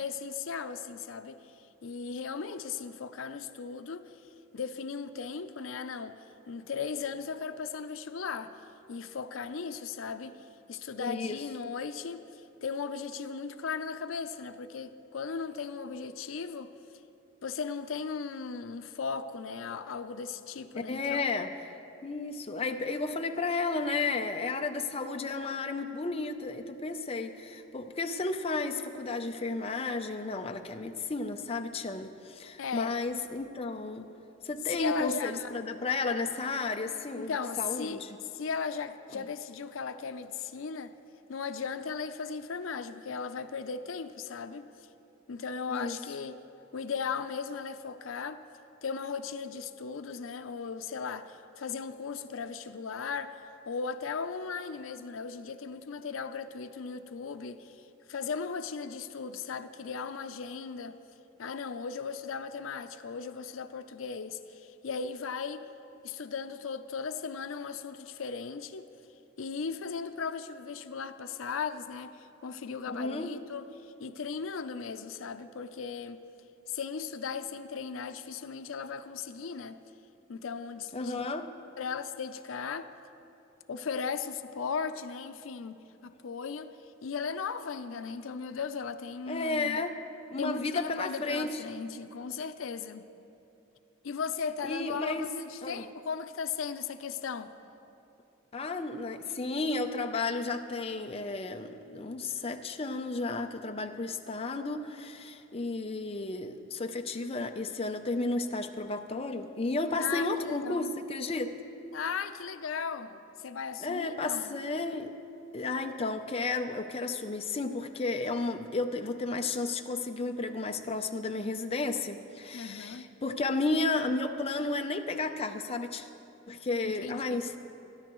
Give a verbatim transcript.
é essencial, assim, sabe? E realmente, assim, focar no estudo, definir um tempo, né? Ah, não, em três anos eu quero passar no vestibular. E focar nisso, sabe? Estudar Isso. dia e noite, ter um objetivo muito claro na cabeça, né? Porque quando não tem um objetivo, você não tem um, um foco, né? Algo desse tipo, né? É, então... isso. Aí eu falei pra ela, né? A área da saúde é uma área muito bonita. Então eu pensei, por que você não faz faculdade de enfermagem? Não, ela quer medicina, sabe, Tiane? É. Mas, então... Você tem conselhos já... para dar para ela nessa área, assim, então, de saúde? Se, se ela já, já decidiu que ela quer medicina, não adianta ela ir fazer enfermagem, porque ela vai perder tempo, sabe? Então eu Isso. acho que o ideal mesmo ela é focar, ter uma rotina de estudos, né? Ou, sei lá, fazer um curso para vestibular, ou até online mesmo, né? Hoje em dia tem muito material gratuito no YouTube. Fazer uma rotina de estudos, sabe? Criar uma agenda. Ah, não, hoje eu vou estudar matemática, hoje eu vou estudar português. E aí vai estudando todo, toda semana um assunto diferente e fazendo provas de vestibular passadas, né? Conferir o gabarito uhum. e treinando mesmo, sabe? Porque sem estudar e sem treinar, dificilmente ela vai conseguir, né? Então, uhum. para ela se dedicar, oferece o suporte, né? Enfim, apoio. E ela é nova ainda, né? Então, meu Deus, ela tem... É... Uma vida pela frente. frente. Com certeza. E você, tá dando aula há bastante tempo? Como que tá sendo essa questão? Ah, sim, eu trabalho já tem é, uns sete anos já que eu trabalho para o Estado e sou efetiva. Esse ano eu termino um estágio probatório e eu passei ah, em outro concurso, você acredita? Ai, que legal! Você vai assumir? É, passei... Ah, então, quero, eu quero assumir sim, porque é um, eu te, vou ter mais chance de conseguir um emprego mais próximo da minha residência, uhum. porque a minha, o meu plano é nem pegar carro, sabe? Porque ai,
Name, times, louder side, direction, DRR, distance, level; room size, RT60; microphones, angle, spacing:
voice 1, 0.0-4.1 4.5-6.2 6.5-8.5 8.9-10.4 10.7-16.7 17.4-21.3 32.6-33.0 34.7-35.8 37.2-38.1 38.3-40.9 41.3-44.7 45.3-46.4 46.7-48.4 48.8-53.4 53.7-57.8 58.1-61.0 61.4-65.7 66.0-68.9 69.4-76.2 76.7-79.8 80.3-81.3 81.8-82.9 83.7-86.8 87.0-89.8 90.4-93.1 94.0-97.5 110.0-110.9 111.9-114.6 122.5-123.1 126.8-127.5, left 5 dB, 90° left, 10 dB, 0.5 m, -37 dB
voice 2, 11.0-11.4 20.9-21.5 22.0-34.1 34.4-38.1 45.7-46.0 72.9-73.3 80.9-81.5 89.3-90.0 90.3-91.6 94.6-95.3 95.6-95.8 98.5-111.6 113.8-115.2 115.5-126.1 126.5-127.6, left 3 dB, 30° left, 5 dB, 0.5 m, -33 dB
27.0 x 10.5 x 3.1 m, 2.9 s
head